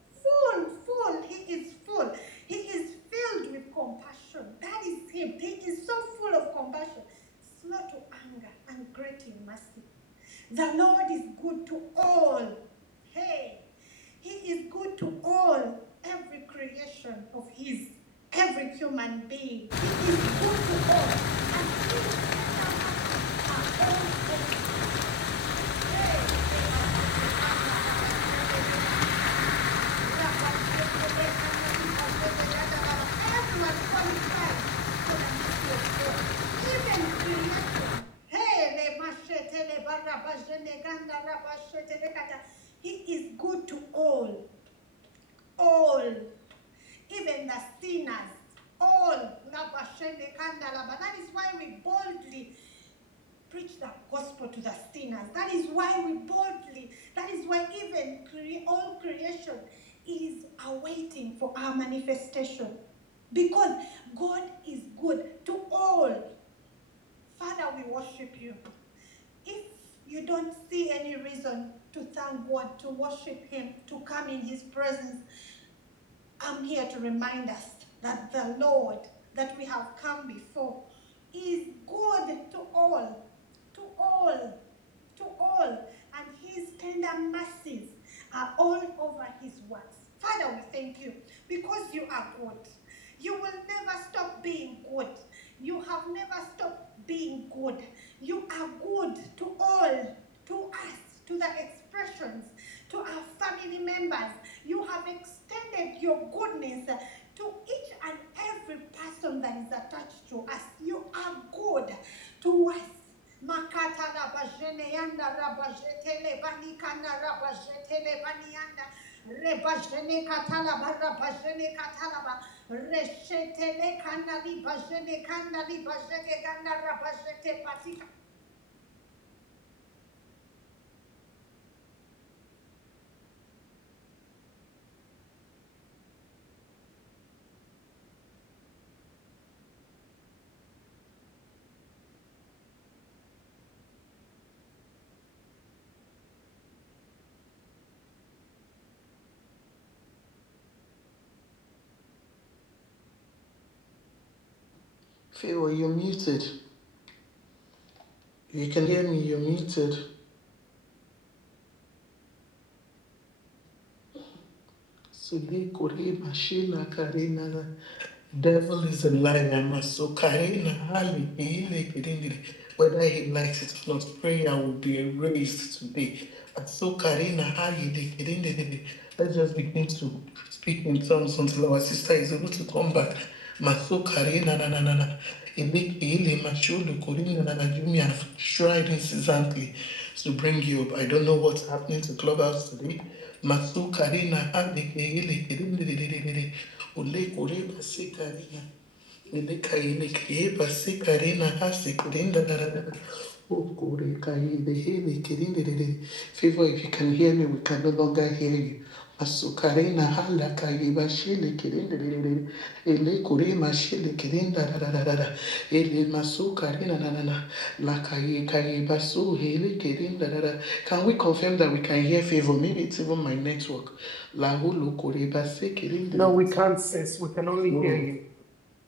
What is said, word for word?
Full, full. He is full. He is filled with compassion. That is him. He is so full of compassion. Slow to anger and great in mercy. The Lord is good to all. Hey, he is good to all. Every creation of his, every human being. He is good to all. And he are all. He is good to all. All. Even the sinners. All. That is why we boldly preach the gospel to the sinners. That is why we boldly, that is why even cre- all creation is awaiting for our manifestation. Because God is good to all. Father, we worship you. If you don't see any reason to thank God, to worship him, to come in his presence, I'm here to remind us that the Lord that we have come before is good to all, to all, to all. And his tender mercies are all over his works. Father, we thank you because you are good. You will never stop being good. You have never stopped being good. You are good to all, to us, to the expressions, to our family members. You have extended your goodness to each and every person that is attached to us. You are good to us. Makata rabajene yanda rabajetele banikanda rabajetele banianda rebajene katalaba rabajene katalaba reshetele kanda libajene kanda libajene kanda rabajete patika. Favor, you're muted. You can hear me, you're muted. Devil is a liar. Whether he likes it or not, prayer will be erased today. Let's just begin to speak in tongues until our sister is able to come back. Maso Karina na na na na. Ele ele machulu Korina na na. You may have tried incessantly to bring you up. I don't know what's happening to Clubhouse today. Maso Karina ade ele ele ele ole kore basi Karina. Ele kaile kre basi Karina hasi Korinda na na na. Oh kore kaile ele Korinda. Favor, if you can hear me, we can no longer hear you. Asukarina hala kaiba shile kirinde ele kurema shile kirinda da da da da ele masukarina na na na la kai kaiba su hele kirinda da da. Can we confirm that we can hear Favor? Maybe it's even my network. La hulu kureba se kirinda. No, we can't, sis. We can only hear you.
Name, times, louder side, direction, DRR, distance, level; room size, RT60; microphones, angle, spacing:
voice 1, 0.2-1.6 1.9-2.8 3.1-6.9 7.6-9.6 10.2-12.6 13.1-13.5 13.8-15.7 16.0-17.8 18.3-25.1 25.9-34.6 35.1-38.0 38.3-42.4 42.8-44.4 45.6-46.3 46.8-48.3 48.8-52.8 53.5-62.8 63.3-66.2 67.4-68.6 69.5-69.6 70.0-70.4 70.7-75.6 76.4-77.7 78.0-79.0 79.3-80.7 81.3-83.2 83.7-84.5 85.2-89.8 90.2-96.7 97.1-100.1 100.5-101.0 101.3-101.6 101.9-105.1 105.5-112.9 113.4-128.0, right 2 dB, 70° right, 4 dB, 1.5 m, -31 dB
sound 1, 19.7-38.0, left 7 dB, 55° left, 0.3 m, -29 dB
voice 2, 155.3-156.5 158.5-160.1 164.1-164.4 165.1-168.1 168.3-198.6 199.1-226.3 227.7-228.0, left 1 dB, 25° left, 6 dB, 1.0 m, -27 dB
voice 3, 226.1-228.2, right 2 dB, 10° right, 5 dB, 0.8 m, -24 dB
9.1 x 3.8 x 6.0 m, 0.64 s
head